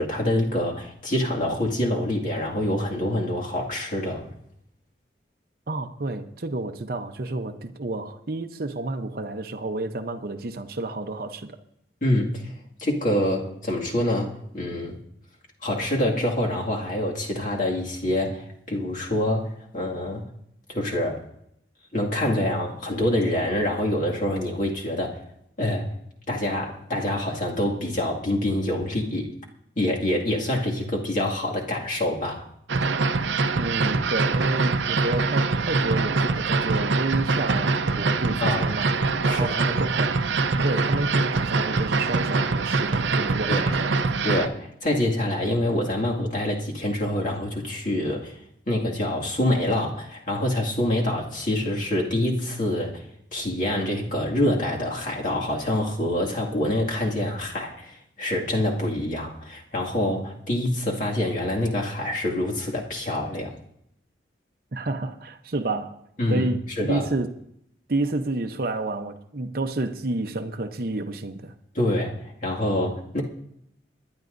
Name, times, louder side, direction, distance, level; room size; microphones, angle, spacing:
voice 1, 0.0-4.3 12.0-12.5 12.8-15.0 15.6-20.2 20.7-21.2 21.9-25.2 25.6-25.9 26.3-29.3 29.8-32.5 38.4-38.7 39.2-39.6 43.5-43.7 44.2-48.3 48.7-53.0 53.3-63.5 66.2-66.5 66.8-67.1 71.7-72.2 72.4-73.2, left 1 dB, 45° left, 2.1 m, -26 dB
voice 2, 5.7-11.6 33.6-38.9 39.2-44.0 64.7-66.0 66.3-67.3 67.9-71.5, right 2 dB, 50° right, 0.7 m, -30 dB
sound 1, 32.7-44.5, right 3 dB, 80° right, 0.7 m, -24 dB
23.0 x 10.5 x 2.6 m
head